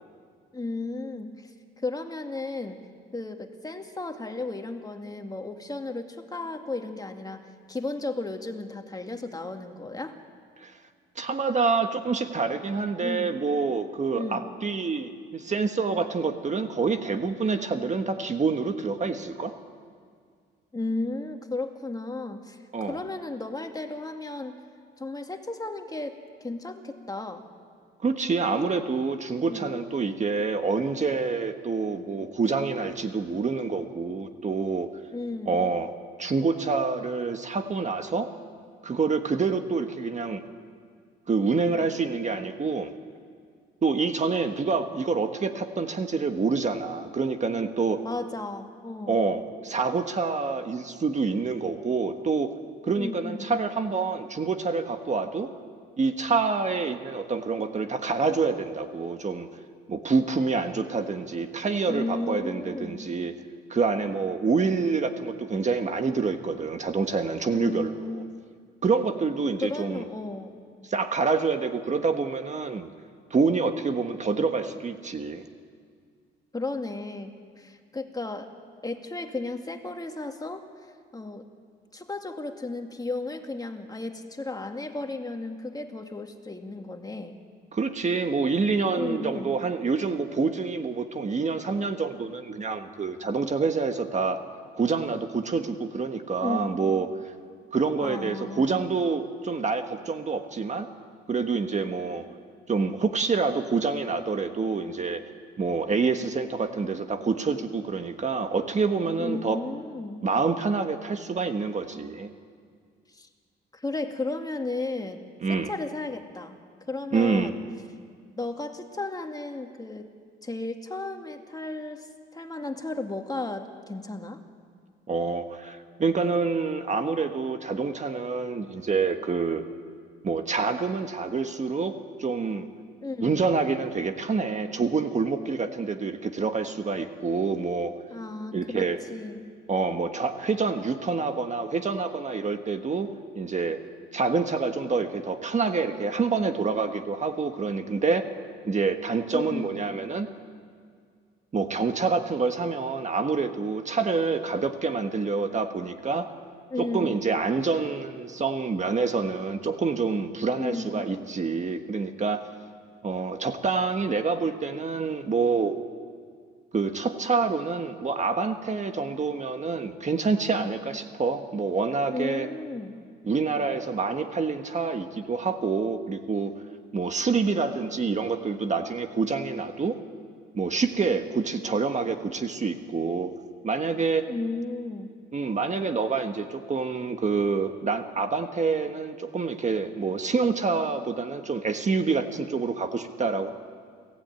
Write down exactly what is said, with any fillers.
음. 그러면은 그 막 센서 달리고 이런 거는 뭐 옵션으로 추가하고 이런 게 아니라 기본적으로 요즘은 다 달려서 나오는 거야? 차마다 조금씩 다르긴 한데, 음. 뭐, 그 음. 앞뒤 센서 같은 것들은 거의 대부분의 차들은 다 기본으로 들어가 있을걸? 음, 그렇구나. 어. 그러면은 너 말대로 하면 정말 새 차 사는 게 괜찮겠다. 그렇지. 아무래도 중고차는 또 음. 이게 언제 또 뭐 고장이 날지도 모르는 거고, 또, 음. 어, 중고차를 사고 나서 그거를 그대로 또 이렇게 그냥 그 운행을 할 수 있는 게 아니고, 또 이전에 누가 이걸 어떻게 탔던 차인지를 모르잖아. 그러니까는 또, 맞아. 어. 어, 사고차일 수도 있는 거고, 또, 그러니까는 차를 음. 한번 중고차를 갖고 와도 이 차에 있는 어떤 그런 것들을 다 갈아줘야 된다고. 좀, 뭐, 부품이 안 좋다든지, 타이어를 바꿔야 음. 된다든지, 그 안에 뭐, 오일 같은 것도 굉장히 많이 들어있거든. 자동차에는 종류별로. 음. 그런 것들도 이제 그러면, 좀 어. 싹 갈아줘야 되고, 그러다 보면은 돈이 어떻게 보면 더 들어갈 수도 있지. 그러네. 그러니까 애초에 그냥 새 거를 사서 어, 추가적으로 드는 비용을 그냥 아예 지출을 안 해버리면은 그게 더 좋을 수도 있는 거네. 그렇지. 뭐 일, 이 년 정도 음. 한 요즘 뭐 보증이 뭐 보통 이 년, 삼 년 정도는 그냥 그 자동차 회사에서 다 고장 나도 고쳐주고 그러니까 뭐 음. 그런 거에 대해서 아. 고장도 좀 날 걱정도 없지만 그래도 이제 뭐 좀 혹시라도 고장이 나더라도 이제 뭐 에이에스 센터 같은 데서 다 고쳐주고 그러니까 어떻게 보면은 더 음. 마음 편하게 탈 수가 있는 거지. 그래, 그러면은 새 음, 차를 사야겠다. 그러면 음. 너가 추천하는 그 제일 처음에 탈, 탈 만한 차로 뭐가 괜찮아? 어, 그러니까는 아무래도 자동차는 이제 그 뭐 작으면 작을수록 좀 음. 운전하기는 되게 편해. 좁은 골목길 같은 데도 이렇게 들어갈 수가 있고 뭐 아, 이렇게 그렇지. 어 뭐 회전 유턴하거나 회전하거나 이럴 때도 이제 작은 차가 좀 더 이렇게 더 편하게 이렇게 한 번에 돌아가기도 하고 그러니 근데 이제 단점은 음. 뭐냐면은 뭐 경차 같은 걸 사면 아무래도 차를 가볍게 만들려다 보니까 조금 이제 음. 안전성 면에서는 조금 좀 불안할 수가 음. 있지. 그러니까 어 적당히 내가 볼 때는 뭐 그 첫 차로는 뭐 아반떼 정도면은 괜찮지 않을까 싶어. 뭐 워낙에 음. 우리나라에서 많이 팔린 차이기도 하고 그리고 뭐 수리비라든지 이런 것들도 나중에 고장이 나도 뭐 쉽게 고칠, 저렴하게 고칠 수 있고, 만약에, 음. 음, 만약에 너가 이제 조금 그, 난 아반떼는 조금 이렇게 뭐 승용차보다는 좀 에스유브이 같은 쪽으로 가고 싶다라고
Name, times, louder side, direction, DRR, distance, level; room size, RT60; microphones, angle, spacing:
voice 1, 0.5-1.5 1.8-2.8 3.1-10.2 13.0-13.3 14.1-14.5 20.7-22.6 22.9-24.6 25.0-26.1 26.4-27.4 29.4-29.7 35.1-35.7 48.0-49.2 52.9-53.5 61.9-63.1 67.5-68.3 69.6-70.6 76.5-77.3 77.6-78.5 78.8-80.7 81.1-81.5 81.9-87.4 89.0-89.6 96.4-96.8 98.0-98.7 109.2-110.3 113.1-113.3 113.7-115.2 115.5-116.5 116.9-117.6 118.4-120.0 120.4-124.4 133.0-133.4 138.1-139.5 149.3-149.8 156.7-157.2 160.6-161.1 172.1-173.0 184.3-185.1, left 2 dB, 20° left, 5 dB, 2.2 m, -34 dB
voice 2, 11.2-19.5 22.7-23.0 28.0-34.9 35.5-35.9 36.2-38.3 38.8-40.4 41.3-42.9 43.8-48.0 49.1-52.5 52.8-55.5 56.0-59.5 59.9-63.3 63.7-68.2 68.8-70.0 70.9-72.9 73.3-75.4 87.7-94.4 94.7-97.1 97.7-100.9 101.3-102.2 102.7-105.2 105.6-109.6 110.2-112.3 115.4-115.7 117.1-117.5 125.1-129.6 130.2-131.9 132.2-132.7 133.2-137.9 138.5-139.0 139.7-143.1 143.3-143.8 144.1-148.2 148.6-150.3 151.5-156.3 156.8-162.4 163.0-165.8 166.7-172.5 173.2-176.5 176.9-180.0 180.5-183.3 183.6-184.3 185.3-193.5, right 4 dB, 35° right, 7 dB, 1.5 m, -27 dB
28.5 x 15.5 x 9.1 m, 2.1 s
cardioid pair, 90°, 20 cm